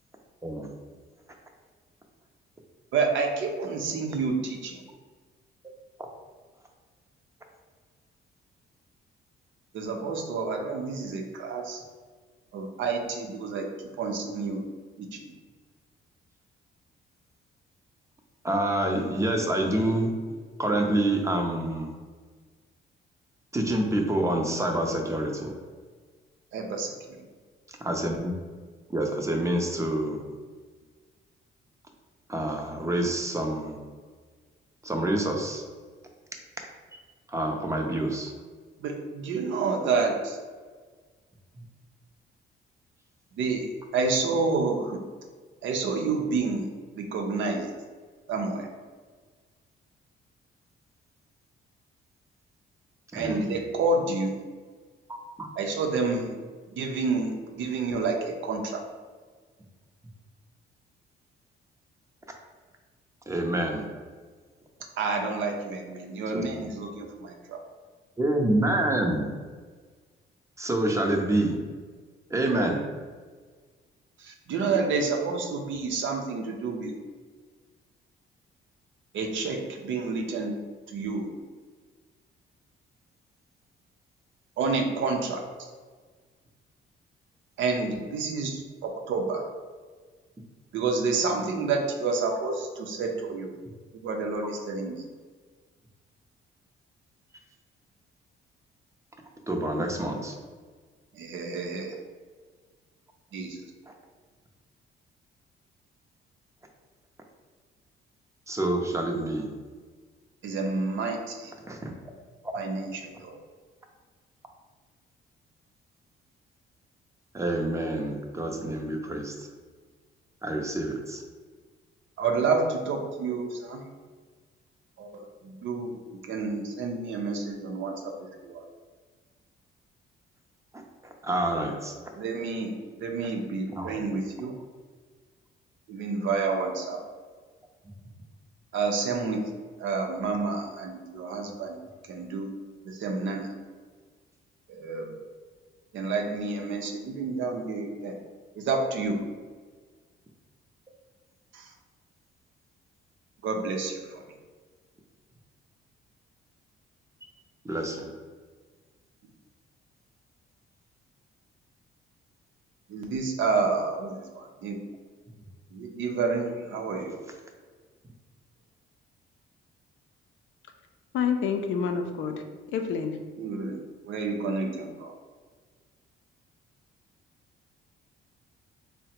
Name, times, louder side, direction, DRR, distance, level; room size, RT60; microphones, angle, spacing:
voice 1, 0.4-0.7 18.4-20.1 20.6-21.9 23.5-25.5 27.8-28.3 28.9-30.2 32.3-33.8 34.8-35.6 36.9-37.0 37.3-38.3 53.1-53.4 55.4-55.5 63.3-63.8 66.3-66.4 68.2-69.3 70.6-71.6 72.3-72.8 99.5-100.3 103.9-104.0 108.5-109.5 111.7-111.9 117.3-119.5 120.4-121.2 130.7-130.8 131.2-131.9 133.7-134.0 137.8-138.0 157.6-158.1, right 1 dB, 15° right, 2 dB, 0.6 m, -27 dB
voice 2, 2.9-4.8 9.7-11.8 12.5-13.7 14.0-14.6 15.0-15.3 26.5-26.9 38.8-40.4 43.4-45.0 45.6-46.7 46.9-47.7 48.3-48.7 53.1-54.3 55.6-56.3 56.7-58.8 65.0-67.6 74.2-76.9 79.1-80.6 80.9-81.3 84.6-85.7 87.6-89.5 90.7-93.5 93.9-95.0 101.1-101.9 103.3-103.6 110.4-111.5 112.5-113.4 122.2-123.8 125.0-126.0 126.3-128.1 128.4-128.6 132.2-134.5 135.9-137.0 138.7-139.4 139.8-141.8 142.1-142.5 142.8-143.5 144.7-145.1 145.9-148.2 148.6-149.2 151.5-151.7 153.4-154.2 162.9-164.8 165.7-167.1 173.4-173.8 174.0-175.1, right 4 dB, 75° right, 2 dB, 0.6 m, -29 dB
voice 3, 171.1-172.4 172.7-173.2, left 6 dB, 75° left, 5 dB, 0.5 m, -28 dB
3.7 x 2.1 x 4.3 m, 1.5 s
cardioid pair, 90°, 20 cm